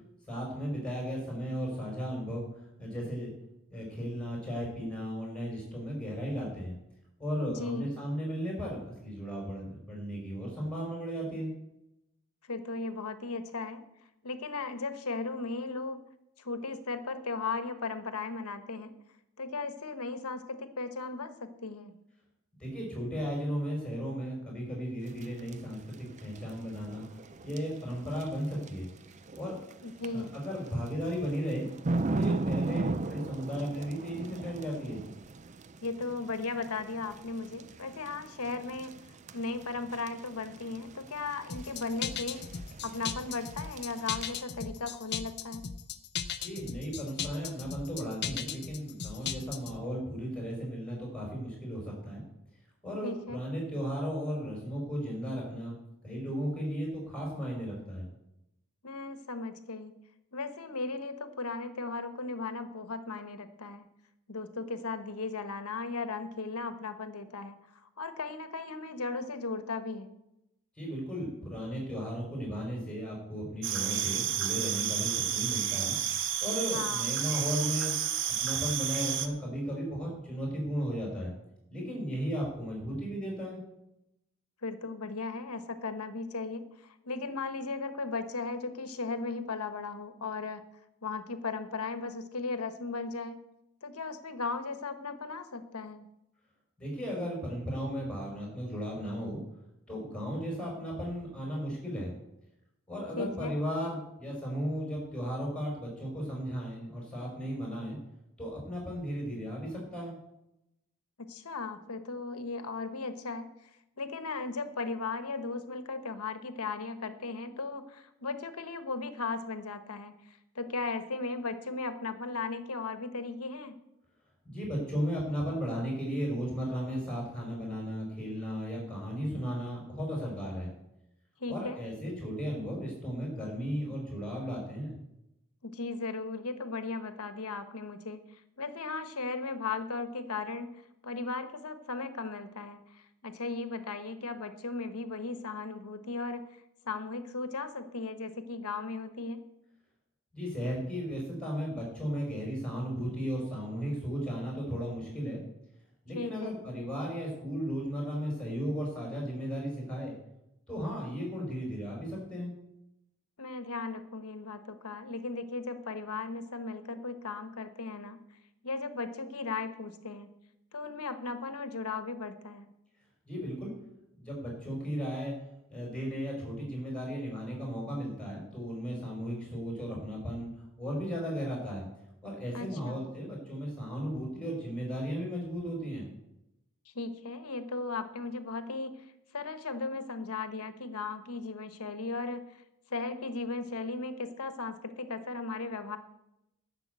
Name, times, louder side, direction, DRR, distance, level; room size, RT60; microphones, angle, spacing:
voice 1, 0.3-3.3 3.7-6.7 7.2-11.5 22.6-28.9 29.3-29.6 30.1-31.7 32.1-35.0 46.4-52.2 52.8-55.7 56.0-58.1 70.8-77.9 78.4-81.3 81.7-83.6 96.8-99.4 99.9-102.1 102.9-108.0 108.4-110.2 124.4-130.7 131.5-134.9 150.3-155.4 156.0-160.1 160.7-162.5 173.3-173.7 174.2-175.3 175.7-180.5 180.8-181.8 182.2-186.1, equal, 5° left, -2 dB, 5.6 m, -35 dB
voice 2, 7.5-7.9 12.5-13.8 14.2-16.0 16.4-18.9 19.4-21.9 29.8-30.3 35.8-38.9 39.3-42.4 42.8-45.7 53.0-53.4 58.8-59.9 60.3-63.9 64.3-70.1 76.7-77.2 84.6-90.6 91.0-93.4 93.8-96.1 103.2-103.5 111.2-113.5 114.0-123.8 131.4-131.8 135.6-146.5 146.8-149.5 156.1-156.5 163.4-168.2 168.6-170.3 170.7-172.7 182.5-183.0 186.9-189.1 189.3-192.6 192.9-196.0, left 3 dB, 85° left, 10 dB, 1.1 m, -36 dB
sound 1, 25.1-44.4, right 2 dB, 30° right, 0.4 m, -39 dB
sound 2, 41.5-49.8, left 7 dB, 50° left, 0.6 m, -37 dB
sound 3, 73.6-79.3, right 9 dB, 55° right, 1.0 m, -31 dB
11.5 x 7.0 x 8.2 m, 0.84 s
head